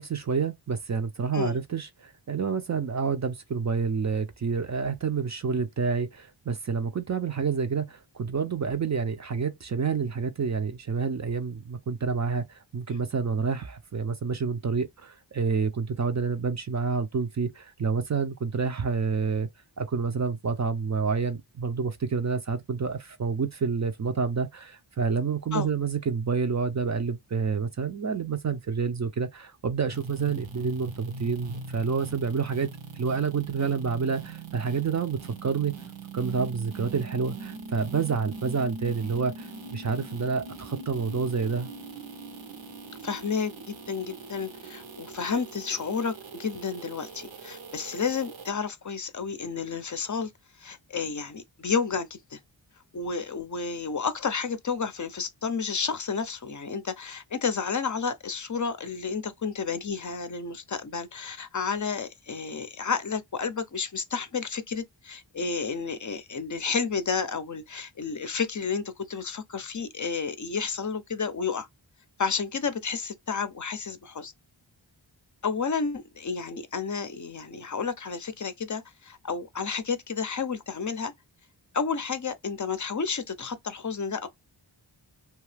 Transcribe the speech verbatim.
نفسي شوية، بس يعني بصراحة ما إمم. عرفتش، اللي هو مثلًا أقعد أمسك الموبايل كتير، أ أهتم بالشغل بتاعي، بس لمّا كنت باعمل حاجات زي كده، كنت برضه باقابل يعني حاجات شبيهة للحاجات يعني شبيهة لأيام ما كنت أنا معاها، ممكن مثلًا وأنا رايح في مثلًا ماشي من طريق آآ، كنت متعود إن أنا بامشي معاها على طول فيه، لو مثلًا كنت رايح آه، آكل مثلًا في مطعم معين، برضه بافتكر إن أنا ساعات كنت باقف موجود في ال في المطعم ده، فلمّا باكون آه. مثلًا ماسك الموبايل وأقعد بقى باقلِّب مثلًا باقلِّب مثلًا في الreels وكده، وأبدأ أشوف مثلًا اتنين مرتبطين، فاللي هو مثلًا بيعملوا حاجات اللي هو أنا كنت فعلًا باعملها، فالحاجات دي طبعًا بتفكّرني بتفكّرني طبعًا بالذكريات الحلوة، فبازعل، بازعل تاني، اللي هو مش عارف إن أنا أتخطى موضوع زي ده. فاهماك جدًا، جدًا، وفهمت شعورك جدًا دلوقتي، بس لازم تعرف كويس أوي إن الانفصال آآ يعني بيوجع جدًا، و و وأكتر حاجة بتوجع في الانفصال مش الشخص نفسه، يعني أنت أنت زعلان على الصورة اللي أنت كنت بانيها للمستقبل، على آآ عقلك وقلبك مش مستحمل فكرة آآ إن آآ إن الحلم ده أو ال ال الفكر اللي أنت كنت بتفكّر فيه آآ يحصل له كده ويُقع، فعشان كده بتحس بتعب وحاسس بحزن. أولًا يعني أنا يعني هاقول لك على فكرة كده أو على حاجات كده حاول تعملها. أول حاجة أنت ما تحاولش تتخطى الحزن ده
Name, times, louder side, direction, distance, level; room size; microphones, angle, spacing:
voice 1, 0.0-19.5 19.8-32.7 32.9-35.8 36.1-41.7, right 5 dB, 40° right, 0.4 m, -28 dB
sound 1, 29.9-48.5, right 3 dB, 85° right, 0.8 m, -41 dB
voice 2, 43.0-50.3 50.6-52.4 52.9-71.7 72.2-74.3 75.4-81.1 81.7-84.3, left 5 dB, 40° left, 0.5 m, -31 dB
2.7 x 2.3 x 3.2 m
wide cardioid pair, 105°, 45 cm